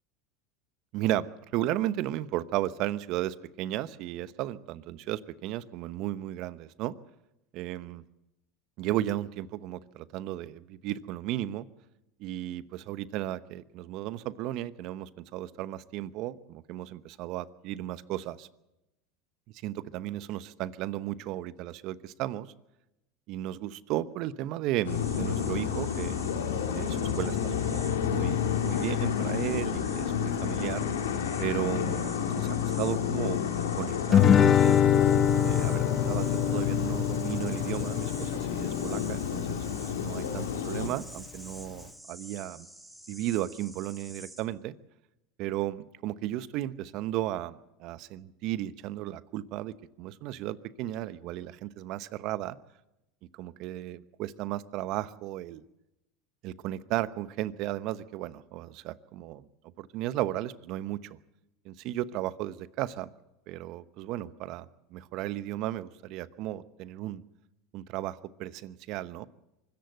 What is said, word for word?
Mira, regularmente no me importaba estar en ciudades pequeñas y he estado en tanto en ciudades pequeñas como en muy, muy grandes, ¿no? Em, Llevo ya un tiempo como que tratando de vivir con lo mínimo y pues ahorita que, que nos mudamos a Polonia y tenemos pensado estar más tiempo, como que hemos empezado a adquirir más cosas y siento que también eso nos está anclando mucho ahorita a la ciudad que estamos y nos gustó por el tema de, de nuestro hijo, que eh, su escuela está súper muy, muy bien para él y que es muy familiar, pero mm, pues nos ha costado como conectarnos bien. Eh, a ver, de entrada yo todavía no domino el idioma, mi esposa sí es polaca, entonces pues no hay tanto problema, aunque no había vivido aquí en Polonia directamente, pero como que yo estoy empezando a, a sentir y echando la culpa de que como es una ciudad pequeña, igual y la gente es más cerrada y como que cuesta más trabajo el, el conectar con gente, además de que, bueno, o sea, como oportunidades laborales, pues no hay mucho. En sí yo trabajo desde casa, pero pues bueno, para mejorar el idioma me gustaría como tener un, un trabajo presencial, ¿no?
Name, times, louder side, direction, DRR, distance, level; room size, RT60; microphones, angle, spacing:
voice 1, 0.9-6.9 7.5-8.0 8.8-11.7 12.2-18.5 19.6-22.5 23.3-26.2 26.8-30.9 31.4-33.5 33.8-34.8 35.4-42.7 43.1-44.7 45.4-52.6 53.3-55.6 56.4-59.5 59.8-61.2 61.6-63.1 63.5-67.2 67.7-69.3, right 14 dB, 55° right, 15 dB, 0.9 m, -35 dB
sound 1, 24.8-40.9, left 8 dB, 85° left, 2.0 m, -30 dB
sound 2, 24.9-44.4, right 1 dB, 10° right, 7.3 m, -49 dB
Guitar, 34.1-39.2, left 9 dB, 40° left, 1.2 m, -24 dB
24.5 x 14.0 x 7.9 m, 0.90 s
hypercardioid pair, 90°, 0 cm